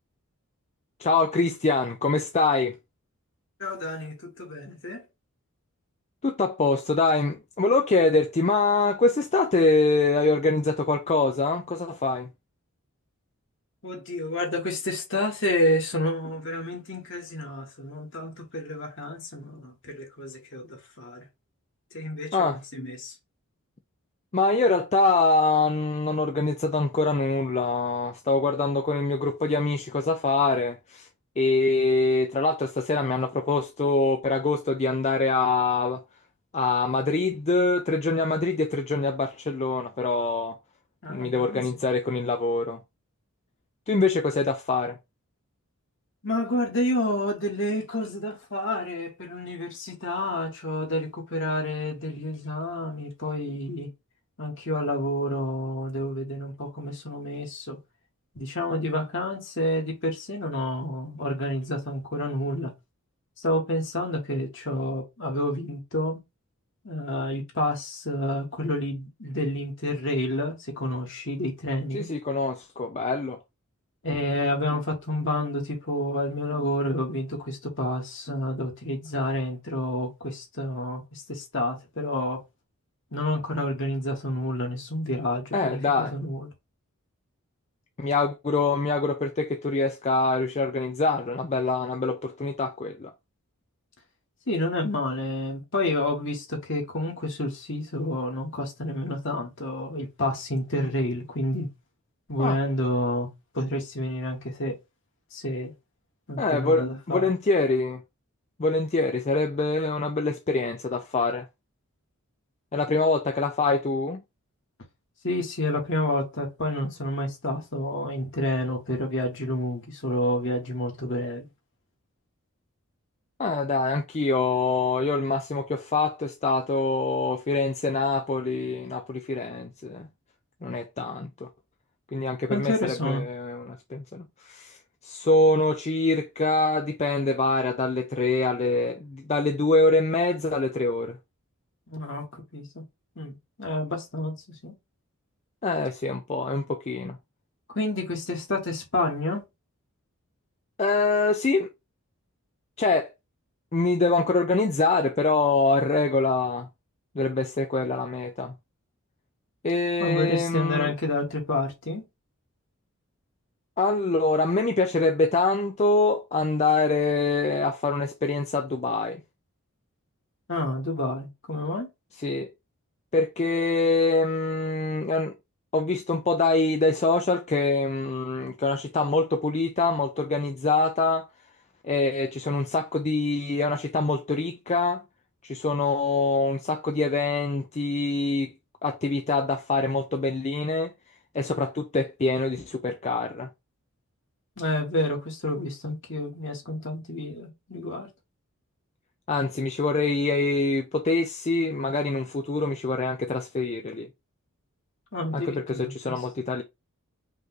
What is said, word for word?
Ciao Christian, come stai? Ciao Dani, tutto bene te? Tutto a posto, dai. Volevo chiederti, ma quest'estate hai organizzato qualcosa? Cosa fai? Oddio, guarda, quest'estate sono veramente incasinato, non tanto per le vacanze, ma per le cose che ho da fare. Te invece come Ah, sei messo? ma io in realtà non ho organizzato ancora nulla. Stavo guardando con il mio gruppo di amici cosa fare e tra l'altro stasera mi hanno proposto per agosto di andare a, a Madrid, tre giorni a Madrid e tre giorni a Barcellona, però Ah, mi devo benissimo. organizzare con il lavoro. Tu invece cosa hai da fare? Ma guarda, io ho delle cose da fare per l'università, ho da recuperare degli esami, poi anch'io al lavoro devo vedere un po' come sono messo. Diciamo di vacanze di per sé non ho organizzato ancora nulla. Stavo pensando che c'ho- avevo vinto eh, il pass, eh, quello lì dell'Interrail, se conosci, dei Sì, treni. sì, conosco, bello. E avevamo fatto un bando tipo al mio lavoro e ho vinto questo pass eh, da utilizzare entro questo- quest'estate, però non ho ancora organizzato nulla, nessun viaggio, Eh, dai, pianificato nulla. mi auguro, mi auguro per te che tu riesca a riuscire a organizzarlo, è una bella, una bella opportunità quella. Sì, non è male. Poi ho visto che comunque sul sito non costa nemmeno tanto il pass Interrail, quindi Ah, volendo potresti venire anche te se non c'è eh, nulla da vol- fare. volentieri, volentieri, sarebbe una bella esperienza da fare. È la prima volta che la fai tu? Sì, sì, è la prima volta e poi non sono mai stato in treno per viaggi lunghi, solo viaggi molto brevi. Ah, dai, anch'io, io il massimo che ho fatto è stato Firenze-Napoli, Napoli-Firenze, non è tanto, quindi anche per Quante me ore sono? sarebbe un'esperienza. No? Sono circa, dipende, varia dalle tre alle, dalle due ore e mezza alle tre ore. Ah, ho capito. Mm, eh, abbastanza, sì. Eh sì, è un po', è un pochino. Quindi quest'estate Spagna? Eh, sì, cioè, mi devo ancora organizzare, però a regola dovrebbe essere quella la meta. Ma vorresti andare Ehm, anche da altre parti? Allora, a me mi piacerebbe tanto andare a fare un'esperienza a Dubai. Ah, Dubai, come mai? Sì, perché mm, è un- ho visto un po' dai, dai social che, mm, che è una città molto pulita, molto organizzata, e ci sono un sacco di... è una città molto ricca, ci sono un sacco di eventi, attività da fare molto belline e soprattutto è pieno di supercar. Eh, è vero, questo l'ho visto anch'io, mi escono tanti video a riguardo. Anzi, mi ci vorrei, eh, potessi, magari in un futuro mi ci vorrei anche trasferire lì, Ah, anche perché so- addirittura, ci sono chissà. molti italiani.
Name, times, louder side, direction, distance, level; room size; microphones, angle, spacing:
voice 1, 1.0-2.7 6.2-12.3 22.3-22.6 24.3-31.1 31.4-36.0 36.5-40.6 41.1-42.8 43.9-45.0 71.9-73.4 85.5-86.1 88.0-93.1 102.4-102.6 106.4-108.0 108.6-111.5 112.7-114.2 123.4-130.1 130.6-131.5 132.1-134.8 135.0-141.2 145.6-147.2 150.8-151.7 152.8-153.1 153.7-156.7 157.2-158.5 159.6-160.9 163.8-169.2 172.2-172.5 173.1-175.3 175.7-181.3 181.8-185.0 185.4-188.5 188.8-190.9 191.3-193.5 199.3-204.1 205.3-206.6, left 3 dB, 30° left, 0.4 m, -24 dB
voice 2, 3.6-5.0 13.8-21.2 21.9-23.2 41.0-41.8 46.2-53.9 54.4-57.8 58.4-62.7 63.4-66.2 66.8-72.1 74.0-82.4 83.1-86.5 94.5-101.7 102.3-104.8 105.3-105.7 106.3-107.3 115.2-121.5 132.5-133.2 141.9-142.3 142.5-142.8 143.2-144.7 147.7-149.4 160.0-162.0 170.5-171.9 194.6-198.1 205.1-206.3, left 1 dB, 55° left, 1.8 m, -29 dB
5.3 x 2.6 x 3.8 m
head